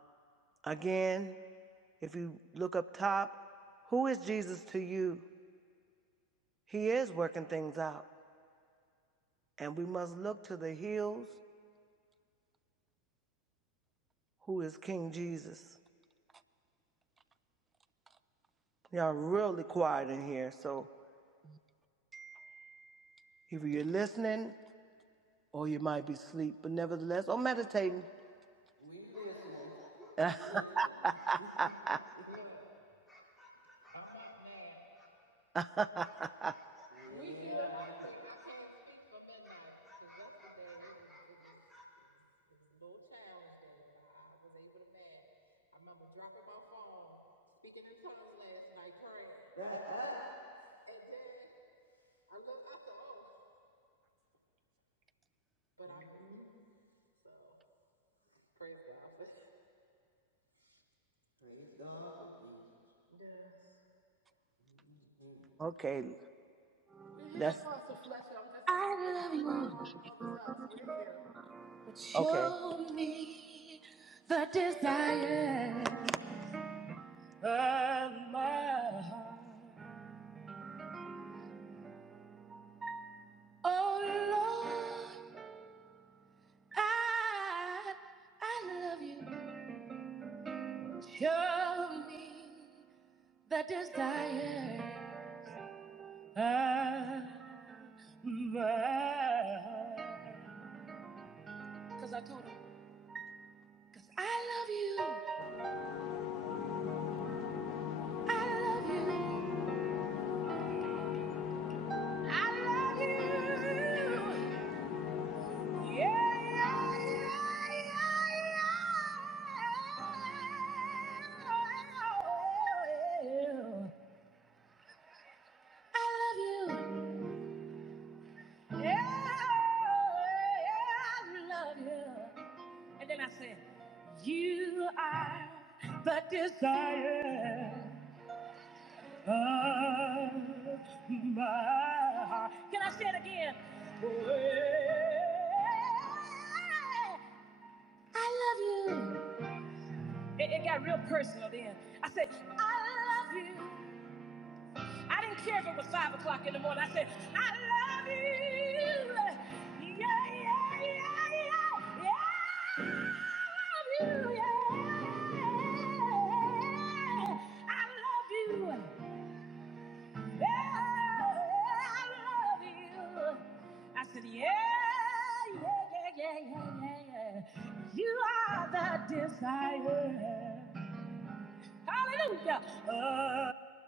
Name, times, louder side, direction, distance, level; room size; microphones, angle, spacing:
voice 1, 0.6-1.3 2.0-3.3 3.9-5.2 6.7-8.0 9.6-11.3 14.5-15.6 18.9-20.9 21.4-21.6 22.1-24.5 25.5-28.1 30.2-32.0 35.5-36.5 65.6-66.2 66.9-67.5 68.7-86.1 86.7-92.8 93.5-124.1 124.9-125.4 125.6-183.5, right 5 dB, 15° right, 0.4 m, -36 dB
sound 1, 27.4-28.3 28.8-28.9 29.1-30.4 30.9-35.2 36.0-37.3 37.8-38.7 39.4-41.9, left 1 dB, ahead, 2.3 m, -58 dB
voice 2, 28.8-29.8 30.2-30.9 31.4-31.7 32.2-32.3 36.9-38.1 49.6-50.2 56.1-56.5 61.4-62.6 64.6-65.5 69.3-69.4, equal, 75° right, 2.0 m, -45 dB
voice 3, 32.3-32.7 33.9-34.8 37.7-41.6 42.0-47.2 47.6-49.5 50.7-51.6 52.3-53.4 55.8-56.4 57.2-57.6 58.3-59.6 60.5-60.8 63.1-63.9, right 1 dB, 90° left, 1.7 m, -52 dB
voice 4, 37.1-37.7 67.1-68.7 69.5-71.2, right 4 dB, 45° right, 1.7 m, -48 dB
sound 2, 105.4-117.3, left 8 dB, 35° left, 0.8 m, -38 dB
27.5 x 11.5 x 2.4 m
figure-of-eight pair, 90°, 0 cm